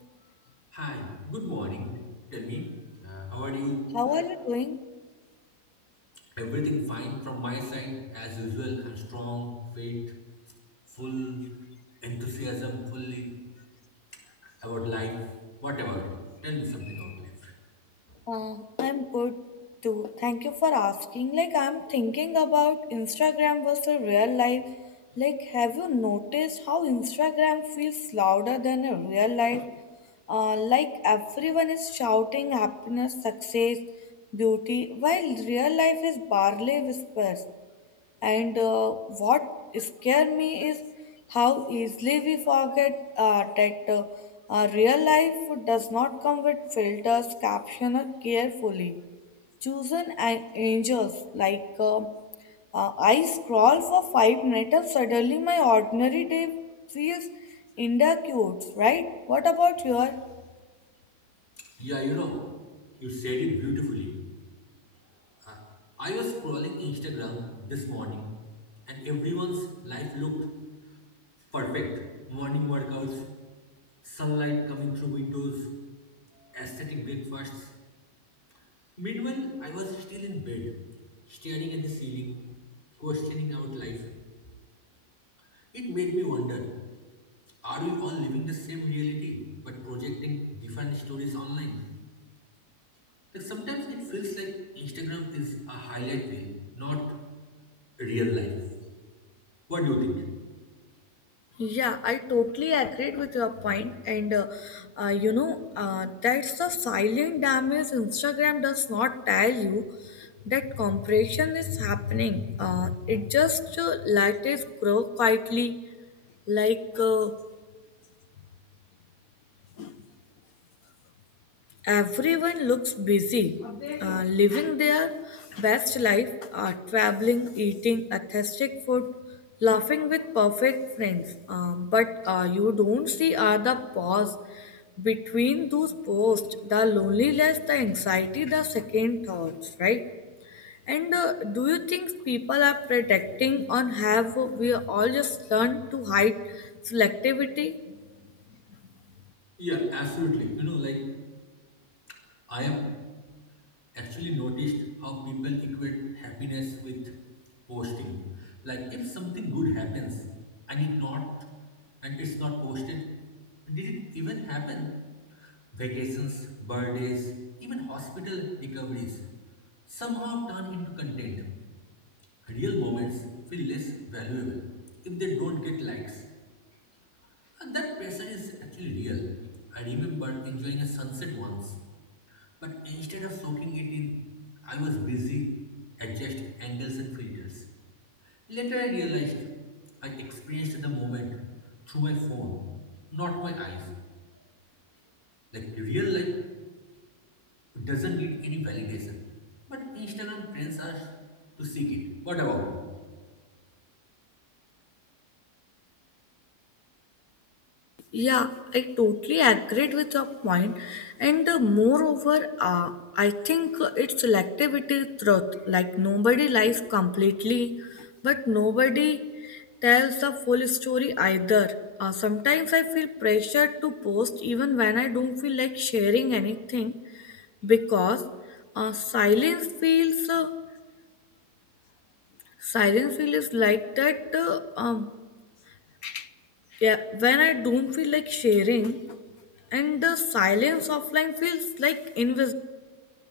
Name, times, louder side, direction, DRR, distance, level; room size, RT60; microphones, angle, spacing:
voice 1, 0.7-2.0 2.3-2.7 3.0-4.2 6.4-10.0 10.9-11.4 12.0-13.3 14.4-15.2 15.6-16.2 16.4-17.5 61.6-62.4 63.0-64.1 65.4-65.6 66.0-68.3 68.9-70.4 71.5-72.0 72.3-73.2 74.0-75.7 76.3-77.7 79.0-80.7 81.3-82.4 83.0-84.0 85.7-86.7 87.6-91.8 93.3-97.1 98.0-98.5 99.7-100.2 149.6-151.0 152.5-152.9 153.9-157.1 157.7-160.2 160.7-161.3 162.0-163.1 163.7-164.9 165.4-167.3 167.6-169.2 169.9-171.4 172.5-173.2 173.5-174.6 175.0-176.2 177.6-179.3 179.7-181.7 182.3-184.2 184.6-185.5 186.0-187.6 188.5-189.3 190.0-191.3 191.9-192.6 193.1-193.9 195.5-196.4 197.7-199.2 199.7-201.1 201.6-202.8, left 2 dB, 30° left, 2 dB, 6.4 m, -32 dB
voice 2, 3.9-4.8 18.3-19.4 19.8-24.7 25.2-29.7 30.3-33.8 34.3-37.4 38.2-39.5 39.7-40.8 41.3-44.1 44.5-49.0 49.6-52.1 52.7-56.5 56.9-57.3 57.8-60.2 101.6-109.9 110.1-115.7 116.5-117.3 119.8-119.9 121.8-129.1 129.6-139.5 139.8-140.0 140.5-147.7 208.1-227.3 227.6-228.2 228.7-230.5 232.6-235.1 236.0-236.3 236.7-239.0 239.7-242.5, left 6 dB, 60° left, 13 dB, 1.6 m, -25 dB
23.0 x 18.0 x 9.6 m, 1.4 s
omnidirectional pair, 1.8 m